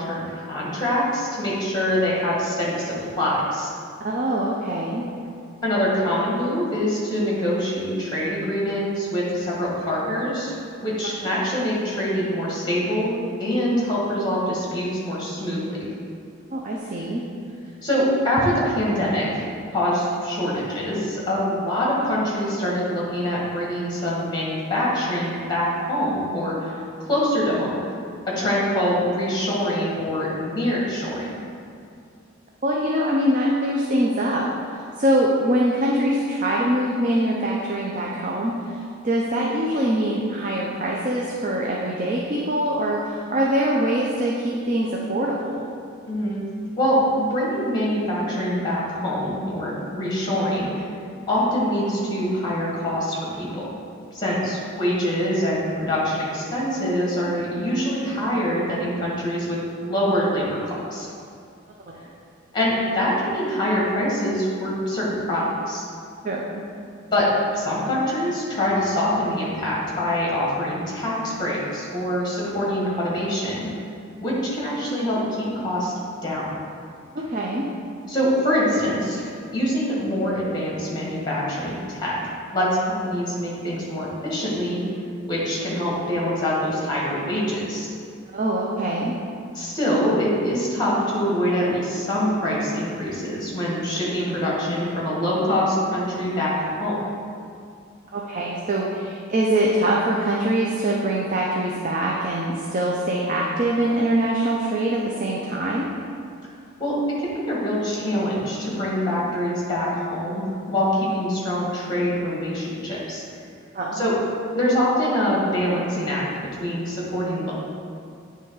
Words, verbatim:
long-term contracts to make sure they have steady supplies. Oh, okay. Another common move is to negotiate trade agreements with several partners, which can actually make trading more stable and help resolve disputes more smoothly. Oh, I see. So, after the pandemic caused shortages, a lot of countries started looking at bringing some manufacturing back home or closer to home, a trend called reshoring or nearshoring. Well, you know, I mean, that clears things up. So, when countries try to move manufacturing back home, does that usually mean higher prices for everyday people, or are there ways to keep things affordable? Mhm. Well, bringing manufacturing back home or reshoring often leads to higher costs for people, since wages and production expenses are usually higher than in countries with lower labor costs. And that can mean higher prices for certain products. Sure. But some countries try to soften the impact by offering tax breaks or supporting automation, which can actually help keep costs down. Okay. So, for instance, using more advanced manufacturing tech lets companies make things more efficiently, which can help balance out those higher wages. Oh, okay. Still, it is tough to avoid at least some price increases when shipping production from a low-cost country back home. Okay, so is it tough for countries to bring factories back and still stay active in international trade at the same time? Well, it can be a real challenge to bring factories back home while keeping strong trade relationships. Uh, So there's often a balancing act between supporting local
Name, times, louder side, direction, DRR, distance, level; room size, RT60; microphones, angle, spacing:
voice 1, 0.0-3.7 5.6-15.8 17.8-19.4 19.7-27.8 28.3-31.3 46.1-46.4 46.8-50.9 51.3-53.7 54.1-61.1 62.5-65.8 67.1-67.3 67.5-73.7 74.2-75.9 76.2-76.5 78.1-82.2 82.5-84.8 85.3-87.9 89.5-96.9 106.8-106.9 107.2-113.2 113.9-114.1 114.5-116.2 116.6-117.5, equal, 20° left, -5 dB, 1.7 m, -24 dB
voice 2, 4.0-5.1 16.5-17.2 32.6-45.7 66.2-66.6 77.1-77.7 88.3-89.1 94.0-94.2 98.1-105.9 113.7-114.1, right 1 dB, 40° right, -3 dB, 0.6 m, -23 dB
8.8 x 3.4 x 4.7 m, 2.4 s
head